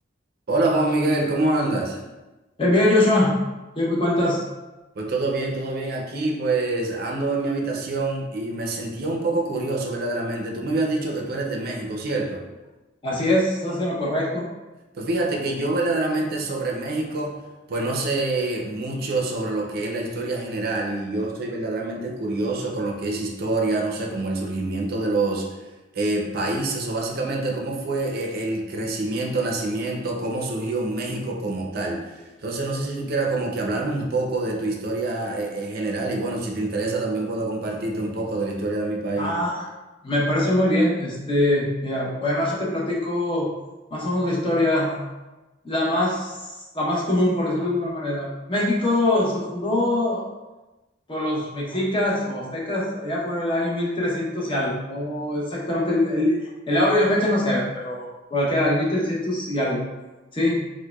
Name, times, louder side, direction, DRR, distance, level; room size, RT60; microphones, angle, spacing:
voice 1, 0.5-2.0 5.0-12.4 14.9-17.4 17.7-25.6 25.9-39.3, right 2 dB, 55° right, 0 dB, 0.5 m, -26 dB
voice 2, 2.6-3.4 3.8-4.4 13.0-14.4 39.2-39.6 40.0-43.5 43.9-45.0 45.6-50.2 51.1-59.8 60.3-60.6, left 1 dB, 30° left, -4 dB, 0.7 m, -23 dB
4.6 x 2.2 x 2.2 m, 1.1 s
head